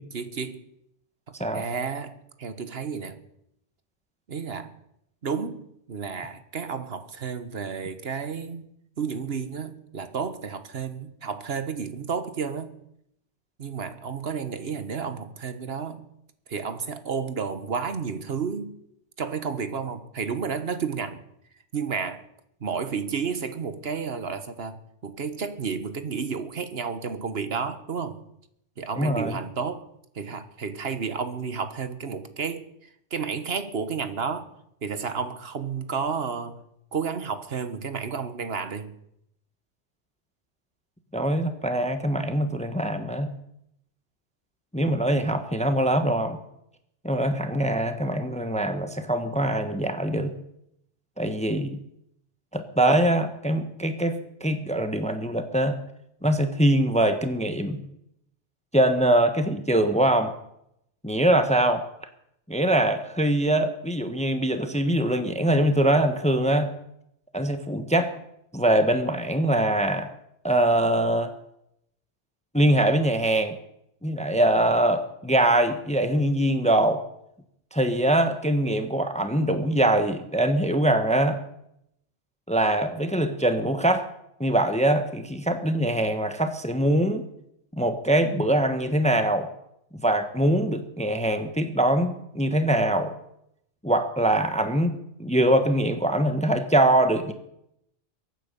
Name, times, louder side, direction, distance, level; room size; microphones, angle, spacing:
voice 1, 0.1-0.7 1.3-3.2 4.3-4.7 5.2-8.6 9.0-12.8 13.6-16.1 16.5-18.7 19.2-21.2 21.7-22.2 22.6-28.2 28.8-29.9 30.1-32.7 33.1-34.5 34.8-36.6 36.9-38.9, right 6 dB, 60° right, 1.4 m, -31 dB
voice 2, 29.0-29.4 41.1-43.3 44.7-46.4 47.0-50.3 51.2-51.8 52.5-55.8 56.2-57.8 58.7-60.3 61.0-61.8 62.5-66.7 67.3-68.1 68.5-70.1 70.4-71.3 72.5-73.6 74.0-77.0 77.7-81.4 82.5-84.1 84.4-87.2 87.7-89.5 89.9-93.1 93.8-97.3, right 1 dB, 5° left, 1.1 m, -23 dB
23.0 x 9.4 x 6.8 m
omnidirectional pair, 1.2 m